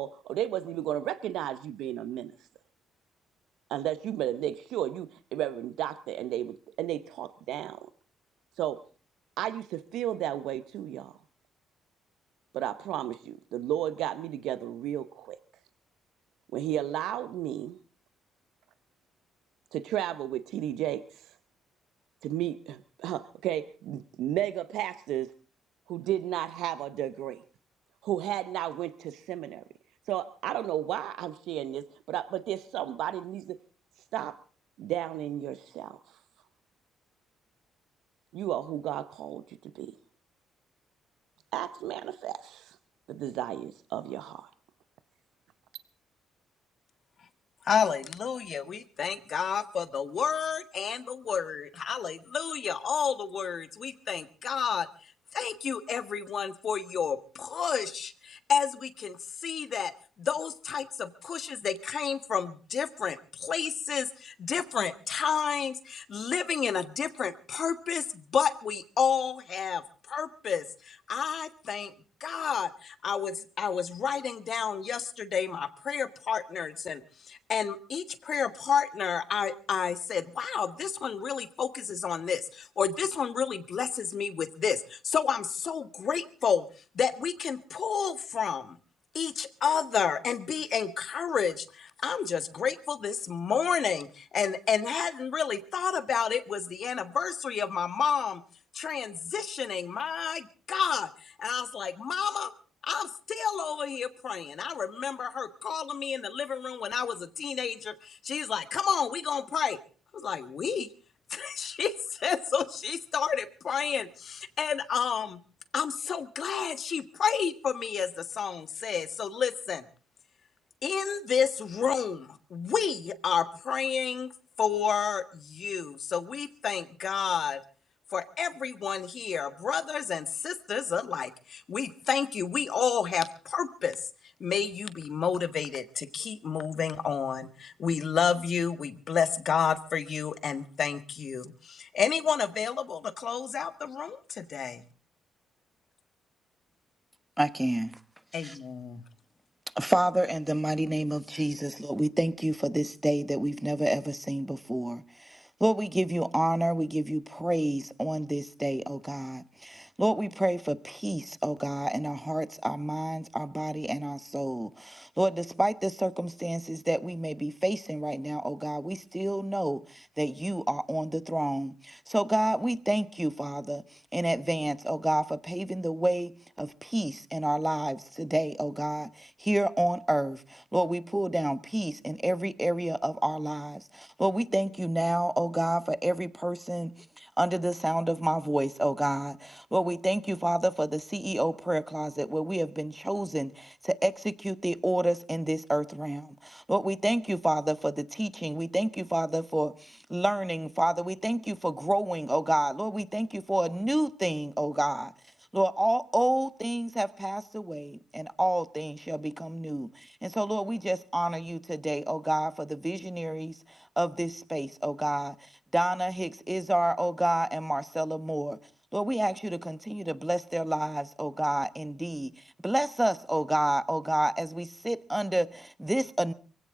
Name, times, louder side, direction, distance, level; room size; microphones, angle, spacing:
voice 1, 0.0-2.3 3.7-7.8 8.6-8.8 9.4-11.1 12.5-15.4 16.5-17.8 19.7-21.3 22.2-25.3 25.9-27.4 28.0-29.6 30.1-33.6 34.1-34.4 34.8-36.2 38.3-40.0 41.5-42.8 43.1-44.5, right 12 dB, 85° right, 0.7 m, -33 dB
voice 2, 47.6-54.9 55.3-59.9 60.2-69.8 70.1-71.9 72.2-77.0 77.3-86.7 87.0-88.8 89.2-98.4 98.7-101.1 101.4-102.5 102.8-109.8 110.1-110.9 111.3-115.4 115.7-119.8 120.8-124.3 124.6-127.6 128.1-134.0 134.4-144.8 148.3-149.0, left 7 dB, 55° left, 1.6 m, -30 dB
voice 3, 147.4-148.0 148.4-148.6 149.7-173.8 174.1-205.1 205.5-218.6 218.9-226.3, right 1 dB, 5° right, 1.0 m, -29 dB
23.0 x 16.5 x 3.7 m
cardioid pair, 90°, 0 cm